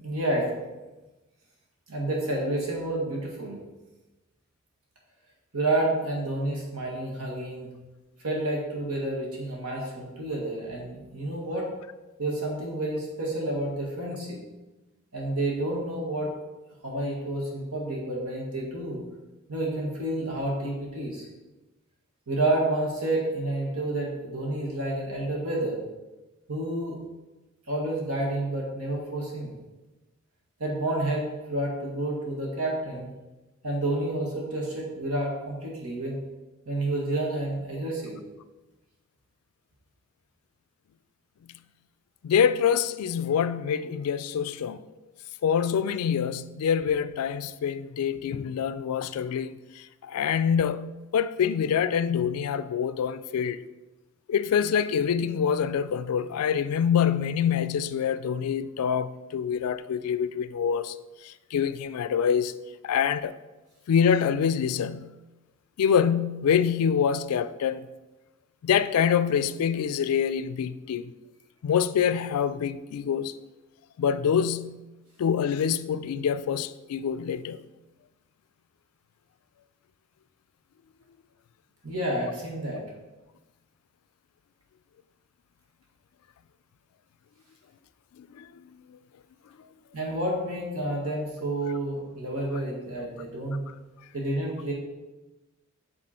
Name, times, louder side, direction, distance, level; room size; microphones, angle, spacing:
voice 1, 0.0-0.5 1.9-3.6 5.5-7.7 8.2-11.7 12.2-14.4 15.1-16.3 16.8-19.0 19.5-21.3 22.3-25.8 26.5-27.0 27.7-29.5 30.6-33.1 33.6-36.2 36.7-38.2 81.8-82.8 89.9-93.6 94.1-94.7, right 1 dB, 85° right, 1.7 m, -29 dB
voice 2, 42.2-44.8 45.4-53.6 54.3-61.0 61.2-62.5 62.8-63.3 63.9-65.1 65.8-67.9 68.6-71.1 71.6-73.3 74.0-74.8 75.2-77.6 88.2-88.5, left 7 dB, 85° left, 0.3 m, -25 dB
7.6 x 3.6 x 4.3 m
head